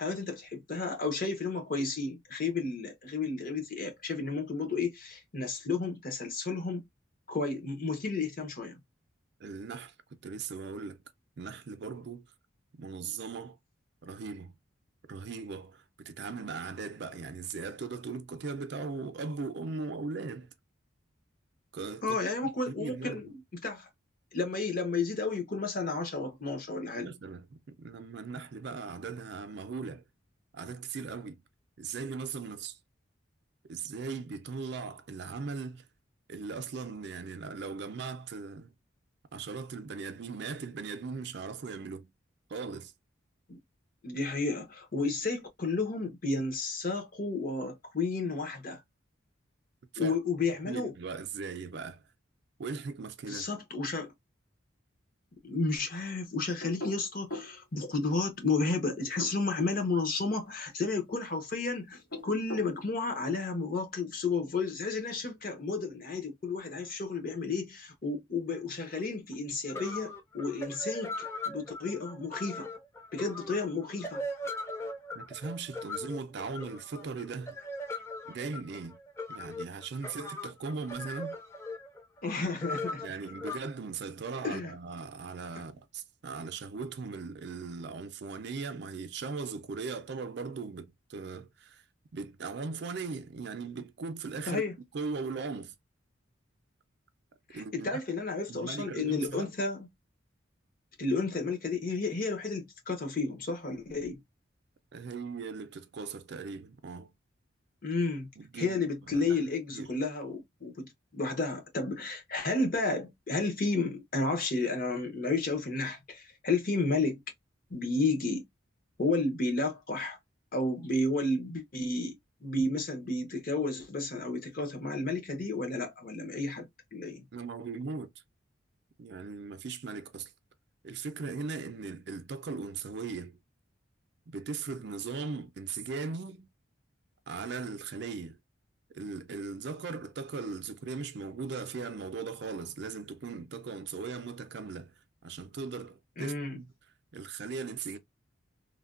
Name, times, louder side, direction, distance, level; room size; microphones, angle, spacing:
voice 1, 0.0-6.8 7.3-8.8 22.0-23.9 24.3-27.1 43.5-43.6 44.0-48.8 50.0-50.9 53.3-54.1 55.4-72.7 73.1-74.2 82.2-83.0 84.4-84.7 94.5-94.7 97.5-99.9 101.0-104.2 107.8-108.3 108.5-117.2 117.7-118.5 119.0-120.2 120.5-122.2 122.4-127.2 146.2-146.6, left 3 dB, 45° left, 0.8 m, -32 dB
voice 2, 9.4-11.0 11.4-12.3 12.7-13.6 14.0-14.6 15.1-20.5 21.7-23.4 26.9-30.0 30.5-31.4 31.8-32.8 33.7-35.9 36.3-38.7 39.3-42.1 42.5-42.9 49.9-50.2 50.5-52.0 52.6-53.5 75.1-77.6 78.3-78.9 79.3-81.4 83.0-91.8 92.1-94.6 94.9-95.7 97.5-98.0 98.5-99.5 104.9-107.1 108.4-109.4 109.7-109.9 127.3-128.1 129.0-130.3 130.8-133.4 134.3-136.5 137.3-138.4 138.9-144.9 145.2-146.7 147.1-148.0, right 4 dB, 60° right, 0.4 m, -39 dB
Knocking On Door, 56.6-57.6 59.0-59.8 61.9-62.7, left 2 dB, 75° left, 1.8 m, -40 dB
sound 1, 69.3-69.4 69.7-83.6, left 2 dB, 15° left, 0.5 m, -40 dB
3.2 x 2.2 x 2.4 m
head